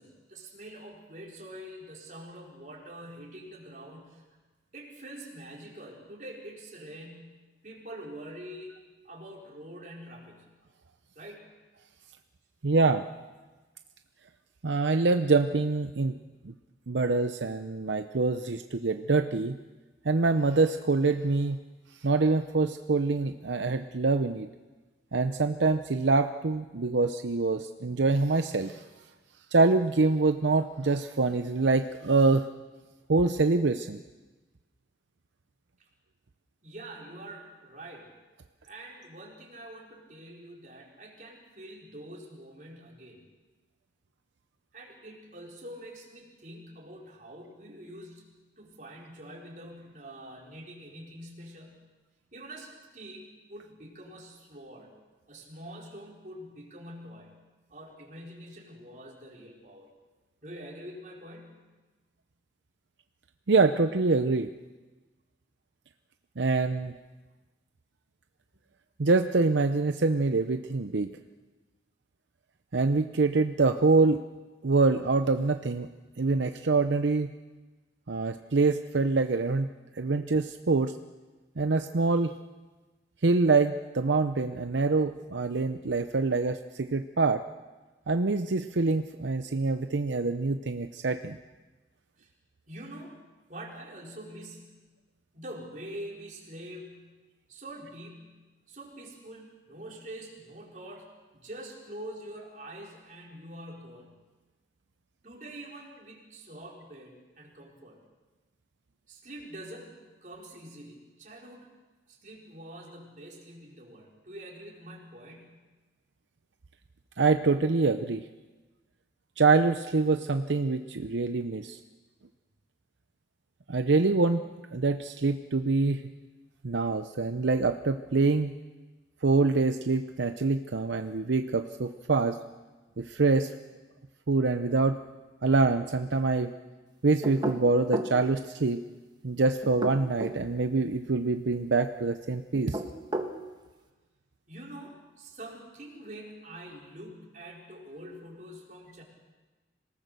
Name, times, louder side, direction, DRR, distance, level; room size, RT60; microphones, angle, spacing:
voice 1, 0.0-4.3 4.7-10.5 11.1-11.5 35.8-35.9 36.6-38.1 38.7-43.3 44.7-51.8 52.3-54.9 55.3-57.3 57.7-59.9 60.4-61.6 80.0-80.1 92.2-92.3 92.7-93.2 93.5-94.8 95.3-97.1 97.5-98.4 98.7-104.1 105.2-108.0 109.1-111.7 112.1-115.6 144.5-149.0, right 1 dB, 45° right, -2 dB, 4.6 m, -45 dB
voice 2, 12.6-13.0 14.6-16.2 16.4-16.5 16.9-19.6 20.0-21.6 22.0-24.5 25.1-28.8 29.5-32.5 33.1-34.0 63.5-64.5 66.4-67.0 69.0-71.1 72.7-74.2 74.6-75.9 76.2-77.3 78.1-79.7 80.0-81.0 81.6-82.3 83.2-87.4 88.1-91.4 117.2-118.2 119.4-121.8 123.7-124.4 124.7-126.0 126.6-128.5 129.2-132.4 133.0-133.5 134.3-135.0 135.4-136.5 137.0-138.8 139.2-142.8, right 3 dB, 80° right, 8 dB, 0.7 m, -25 dB
sound 1, 137.2-138.2 139.6-140.4 142.5-143.4, right 1 dB, 25° right, 1.4 m, -32 dB
26.5 x 18.5 x 6.8 m, 1.2 s
head